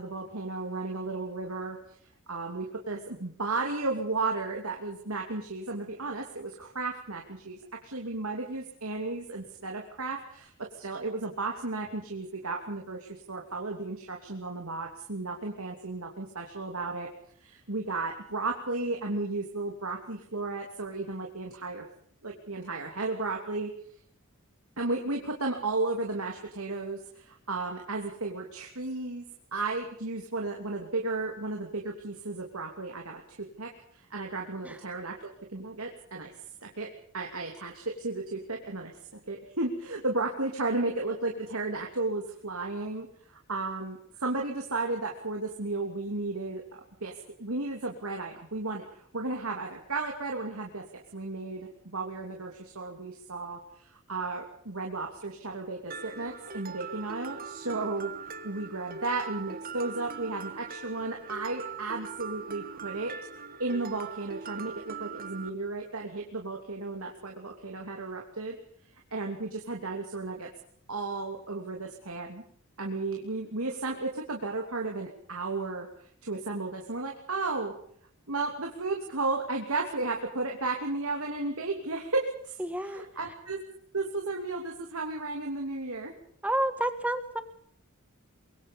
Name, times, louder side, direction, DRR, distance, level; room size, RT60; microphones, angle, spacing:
voice 1, 0.0-1.8 2.3-17.1 17.4-21.8 22.2-23.7 24.8-29.2 29.5-36.3 36.6-36.9 37.1-38.9 39.3-46.6 47.0-50.8 51.1-63.1 63.6-68.6 69.1-70.5 70.9-72.4 72.8-75.9 76.2-77.7 78.3-83.6 83.9-86.1, right 3 dB, 75° right, 1 dB, 3.1 m, -34 dB
Mallet percussion, 55.9-65.5, right 5 dB, 45° right, 1.5 m, -41 dB
voice 2, 82.6-83.1 86.4-87.4, right 1 dB, 5° right, 9 dB, 1.6 m, -30 dB
25.5 x 23.0 x 5.5 m, 0.64 s
head